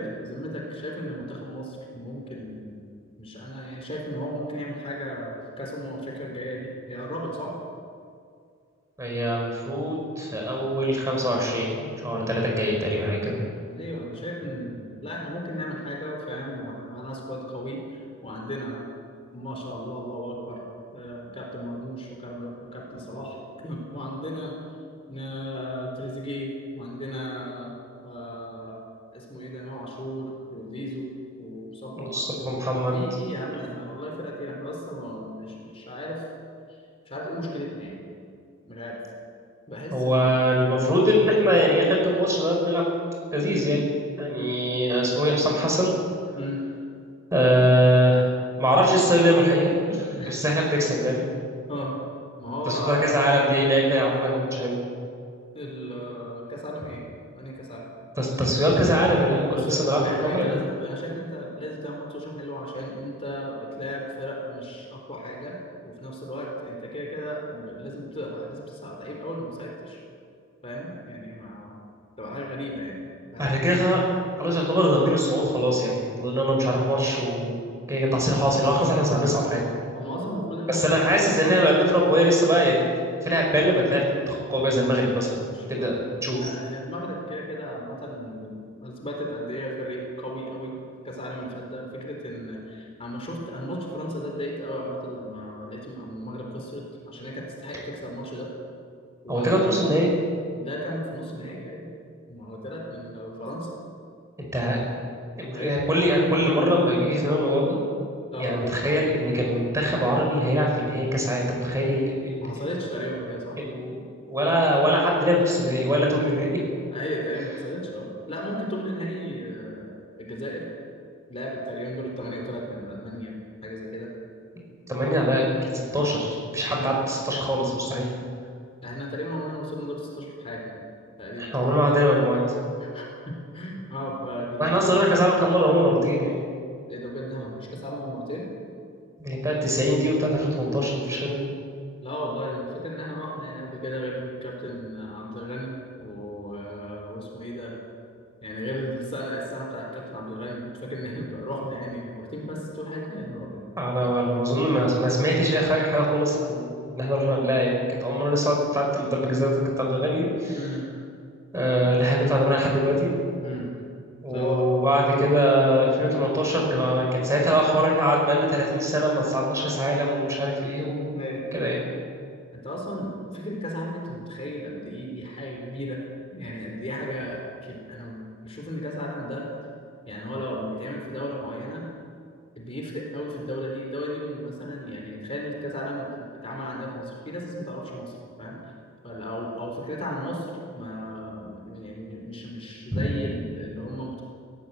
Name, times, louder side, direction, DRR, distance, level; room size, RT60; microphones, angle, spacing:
voice 1, 0.0-2.8 3.2-7.5 11.7-12.0 13.7-18.9 19.3-20.7 20.9-23.4 23.6-24.6 25.1-27.8 28.0-28.8 29.1-32.2 32.9-36.2 37.1-38.0 38.7-39.0 39.7-40.3 44.3-44.6 46.4-46.6 50.1-50.4 51.7-52.0 52.4-53.0 55.5-57.0 57.3-57.9 59.5-65.6 65.8-70.0 70.6-71.8 72.2-73.0 73.3-73.6 78.1-78.3 79.9-81.0 84.7-85.0 85.4-85.9 86.3-90.8 91.0-98.5 99.2-99.7 100.6-101.9 102.3-103.7 105.5-105.8 108.3-108.7 112.4-113.6 115.4-115.5 116.9-120.6 121.3-123.3 123.6-124.1 126.7-126.9 128.8-130.8 131.2-131.7 132.8-134.9 136.9-138.5 142.0-147.8 148.4-153.6 160.5-160.9 163.4-163.7 164.3-164.7 171.1-171.5 172.5-176.0 176.3-179.5 180.1-181.9 182.6-188.1 188.4-188.6 189.0-194.2, equal, 30° left, 0 dB, 4.0 m, -35 dB
voice 2, 9.0-11.7 12.0-13.4 32.0-33.0 39.9-43.0 43.3-43.8 44.2-46.0 47.3-48.2 48.6-51.2 52.7-54.8 58.2-60.6 73.4-74.0 74.4-77.6 77.9-79.6 80.7-82.9 83.2-85.4 85.7-85.9 86.2-86.4 99.3-100.1 104.4-104.8 105.4-107.8 108.4-112.7 113.6-113.9 114.3-116.6 124.9-128.1 131.4-132.4 134.6-136.4 139.2-141.4 153.8-160.6 161.5-163.1 164.2-171.1 171.5-171.8 192.9-193.0, equal, 15° right, 0 dB, 5.0 m, -22 dB
21.0 x 17.0 x 8.3 m, 2.2 s
head